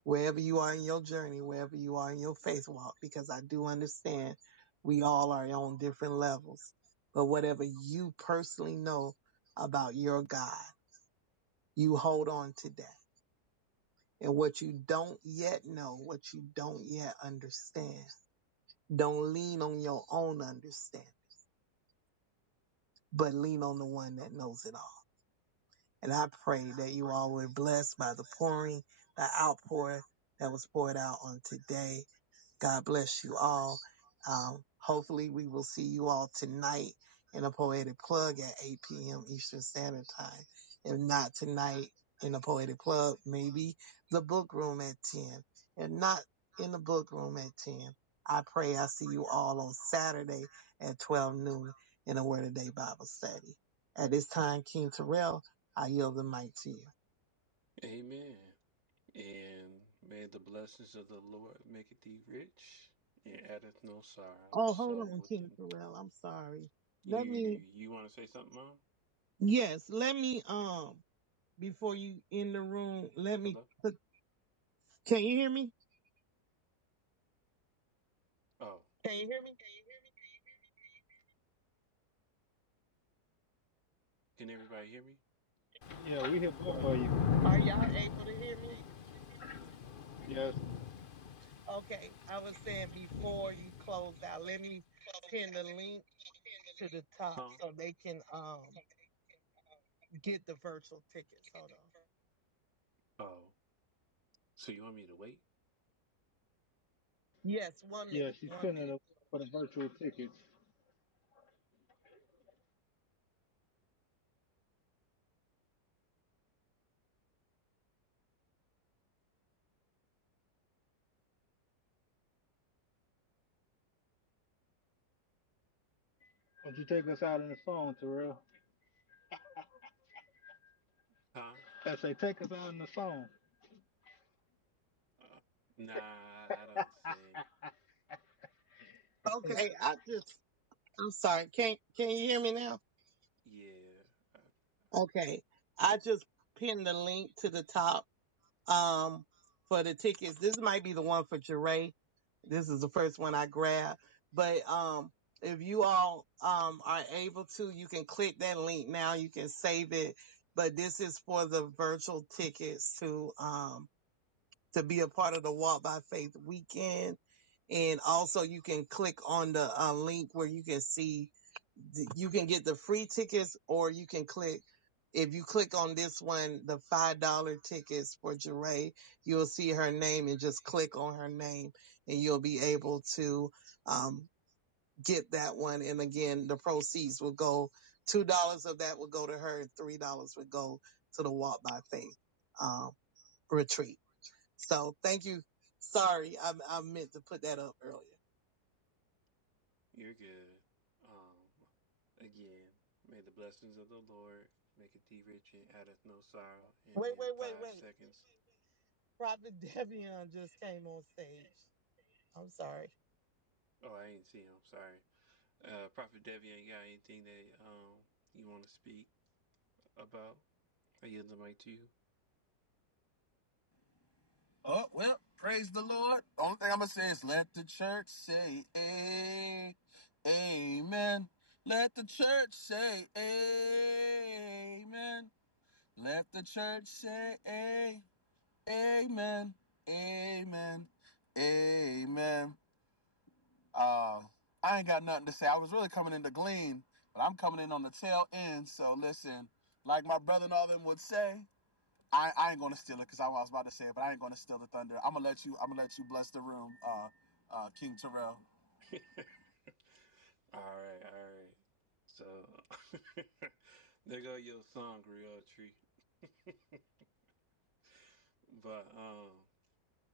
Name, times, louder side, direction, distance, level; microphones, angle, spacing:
voice 1, 0.1-4.3 4.8-6.7 7.1-9.1 9.6-10.7 11.8-12.9 14.2-18.1 18.9-21.0 23.1-25.0 26.0-28.8 29.2-30.1 30.4-32.0 32.6-33.9 34.2-36.9 37.3-40.5 40.8-41.9 42.2-45.4 45.8-46.2 46.5-47.9 48.3-51.8 52.1-53.5 54.0-55.4 55.8-56.9 64.5-66.7 67.0-67.6 69.4-71.0 71.6-73.5 73.8-73.9 75.1-75.7 139.2-140.3 141.0-142.8 144.9-145.4 145.8-146.2 146.6-148.0 148.7-149.2 149.7-151.9 152.4-154.0 154.3-155.1 155.4-163.9 164.7-167.2 167.7-171.3 171.8-174.6 175.1-184.3 185.0-187.7 188.1-190.8 191.1-192.1 192.5-192.9 193.5-194.0 194.6-195.4 195.9-198.0, right 7 dB, 65° right, 1.3 m, -35 dB
voice 2, 57.8-58.6 59.1-62.9 63.2-65.6 67.1-68.8 73.4-73.7 78.6-78.9 84.4-85.2 97.4-97.6 103.2-103.5 104.6-105.4 131.3-131.7 135.2-135.4 135.8-137.4 143.4-144.5 199.9-200.6 201.0-201.7 202.2-202.8 203.0-204.5 204.8-208.2 213.8-218.1 218.3-219.1 220.0-220.4 221.0-221.9 258.8-261.6 262.1-265.8 266.2-267.1 267.8-269.5, right 4 dB, 80° right, 4.4 m, -52 dB
voice 3, 79.0-81.2 86.7-86.9 87.4-88.8 89.1-89.4 91.4-98.8 99.7-99.8 100.1-102.0 107.4-108.8 206.9-207.8 209.2-211.5 212.3-212.9, right 4 dB, 20° right, 1.3 m, -43 dB
Thunder / Rain, 85.8-94.2, left 7 dB, 45° left, 0.7 m, -36 dB
voice 4, 85.9-87.1 87.8-87.9 89.4-89.6 90.3-90.5 108.1-109.0 109.3-110.4 112.1-112.2 126.2-126.3 126.6-128.4 129.3-129.7 130.1-130.6 131.8-133.3 133.7-133.8 134.1-134.2 136.5-137.7 138.1-138.2 138.7-139.0 139.4-139.6, left 4 dB, 75° left, 2.9 m, -39 dB
voice 5, 224.6-231.3 231.7-235.3 236.0-238.0 238.7-239.5 239.9-240.9 241.3-242.5 243.7-244.3 244.6-246.8 247.1-249.5 249.8-251.5 252.1-257.1 257.5-258.4, equal, 15° left, 1.6 m, -35 dB
omnidirectional pair, 1.9 m